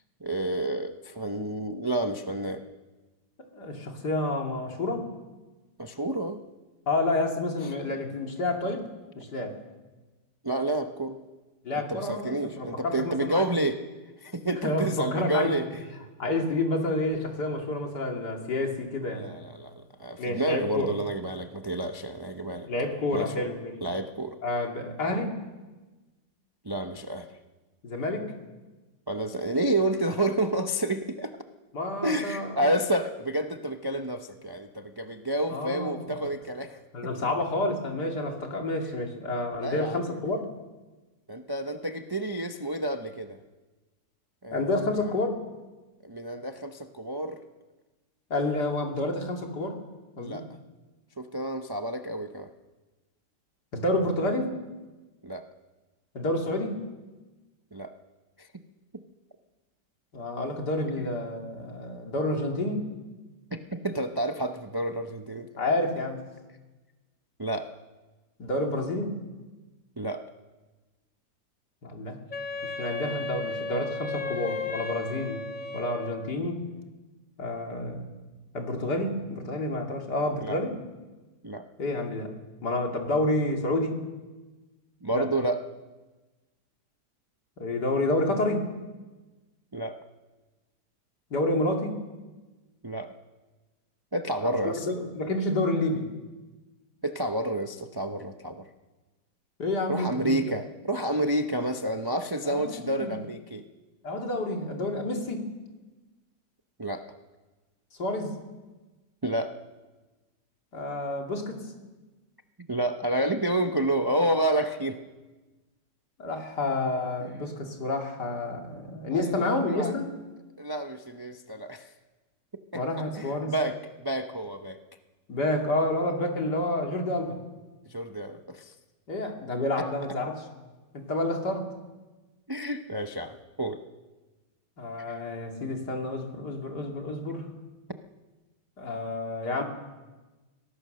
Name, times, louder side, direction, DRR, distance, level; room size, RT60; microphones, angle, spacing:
voice 1, 0.2-2.6 5.8-6.4 10.4-11.2 11.7-13.8 14.2-15.8 19.1-22.7 23.1-23.5 23.8-24.4 26.6-27.4 29.1-31.3 32.0-36.8 39.6-40.4 41.3-43.4 44.4-45.1 46.0-47.4 50.2-50.4 51.2-52.5 55.2-55.5 57.7-57.9 58.4-58.5 61.0-61.1 63.5-65.5 67.4-67.7 70.0-70.2 80.4-80.6 81.4-81.6 85.0-85.6 89.7-90.0 92.8-93.1 94.1-94.9 97.0-98.7 99.9-103.6 106.8-107.0 109.2-109.5 112.6-115.0 119.1-119.9 120.6-121.9 122.7-124.8 127.9-128.7 129.8-129.9 132.5-133.8 135.1-135.2, right 1 dB, 25° right, 6 dB, 0.5 m, -30 dB
voice 2, 3.5-5.1 6.9-8.9 9.2-9.6 11.6-13.5 14.6-15.6 16.2-19.3 20.2-21.0 22.7-23.7 24.4-25.3 27.8-28.3 31.7-32.7 35.5-36.1 36.9-40.4 44.5-45.3 48.3-49.8 50.2-50.4 53.7-54.6 56.1-56.8 60.1-62.9 65.6-66.2 68.4-69.2 71.8-72.2 72.6-75.4 75.7-76.6 77.4-78.1 78.5-80.8 81.8-82.3 82.6-84.0 85.1-85.3 87.6-88.7 91.3-92.0 94.4-96.1 99.6-100.4 102.4-103.2 104.0-105.5 108.0-108.3 110.7-111.7 116.2-120.1 122.7-123.5 125.3-127.4 129.1-130.4 130.9-131.7 134.8-137.5 138.8-139.6, left 2 dB, 70° left, 2 dB, 3.1 m, -29 dB
Wind instrument woodwind instrument, 72.3-76.4, left 4 dB, 35° left, 0.9 m, -34 dB
23.0 x 17.5 x 6.5 m, 1.2 s
omnidirectional pair, 1.9 m